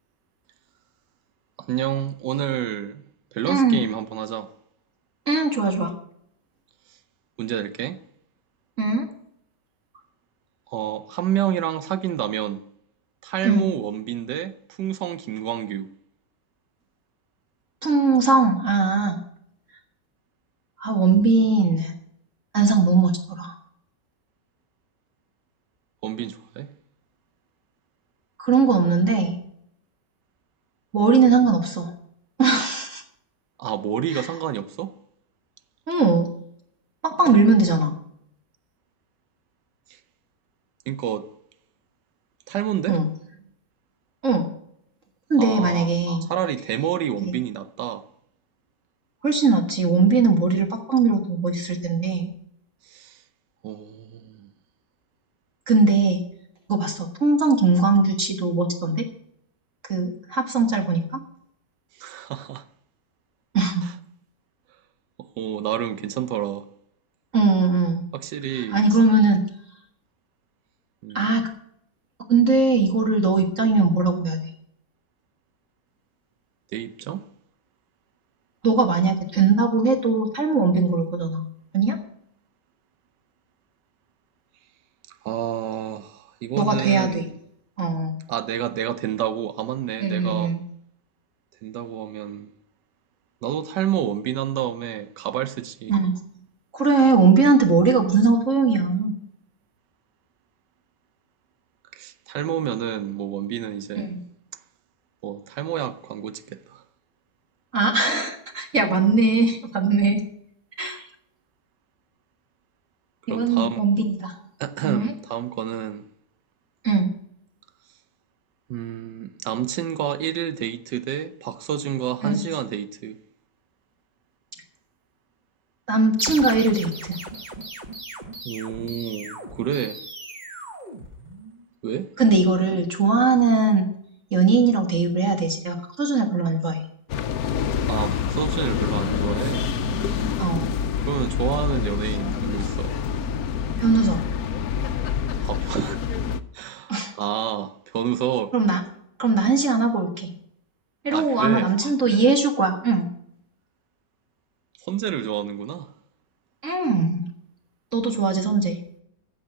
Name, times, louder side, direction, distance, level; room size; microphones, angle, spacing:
voice 1, 1.6-3.0 3.3-4.5 7.4-8.0 10.7-12.6 13.2-15.9 26.0-26.7 33.6-35.0 40.9-41.3 42.5-43.0 45.4-45.9 46.2-48.1 52.9-53.2 53.6-54.5 62.0-62.7 63.8-63.9 65.4-66.7 68.1-68.8 71.0-71.3 76.7-77.3 85.2-87.3 88.3-90.5 91.6-92.5 93.4-95.9 101.9-104.1 105.2-106.8 113.3-113.8 114.6-116.1 118.7-123.2 128.4-130.0 131.8-132.1 137.8-139.7 141.0-142.9 145.4-146.0 146.5-148.5 151.1-151.7 154.8-155.9, right 11 dB, 90° right, 1.4 m, -28 dB
voice 2, 3.5-3.8 5.3-5.9 8.8-9.1 13.4-13.7 17.8-19.2 20.8-21.9 22.5-23.5 28.4-29.4 30.9-31.9 32.4-33.0 34.1-34.3 35.9-36.3 37.0-38.0 42.9-43.1 44.2-44.5 45.3-46.3 47.2-47.4 49.2-52.3 55.7-56.2 56.7-59.1 59.9-61.2 63.5-63.9 67.3-68.0 68.7-69.4 71.2-71.5 72.3-74.4 78.6-81.4 81.7-82.0 86.6-87.2 87.8-88.1 90.0-90.6 95.9-96.2 96.7-99.1 104.0-104.2 107.7-110.2 110.8-111.1 113.3-114.3 114.8-115.1 116.8-117.1 122.2-122.4 125.9-127.2 132.2-133.9 134.3-136.9 140.4-140.7 143.8-144.2 146.9-147.1 148.5-148.8 149.2-150.3 151.0-153.1 156.6-157.3 157.9-158.8, right 4 dB, 50° right, 1.8 m, -20 dB
sound 1, 126.2-131.6, right 2 dB, 25° right, 1.6 m, -37 dB
sound 2, 137.1-146.4, left 8 dB, 65° left, 1.1 m, -26 dB
15.0 x 5.6 x 8.7 m
omnidirectional pair, 1.8 m